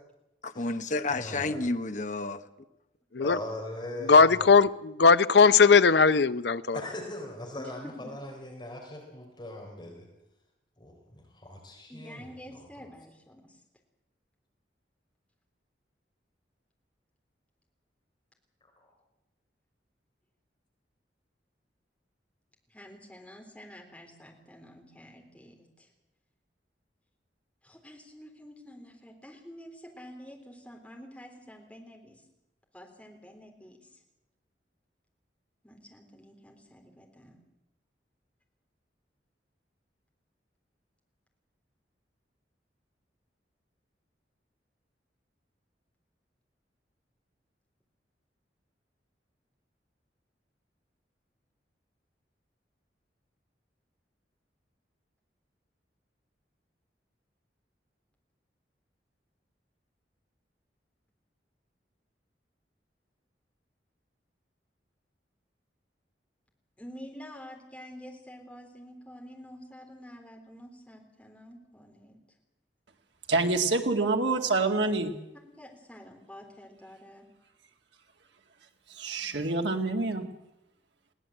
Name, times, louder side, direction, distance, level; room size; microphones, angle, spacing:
voice 1, 0.4-2.5, left 2 dB, 45° left, 1.0 m, -31 dB
voice 2, 1.1-1.6 3.2-4.5 6.7-10.1 10.8-12.3, left 1 dB, 25° left, 3.9 m, -40 dB
voice 3, 4.1-6.8, left 5 dB, 65° left, 0.7 m, -19 dB
voice 4, 7.6-8.1 11.9-13.6 22.7-25.9 27.6-32.3 32.7-34.0 35.6-37.4 66.8-72.2 75.6-77.3, equal, 5° left, 3.6 m, -48 dB
voice 5, 73.3-75.1 78.9-80.2, right 3 dB, 85° right, 2.1 m, -27 dB
21.5 x 17.0 x 7.8 m
head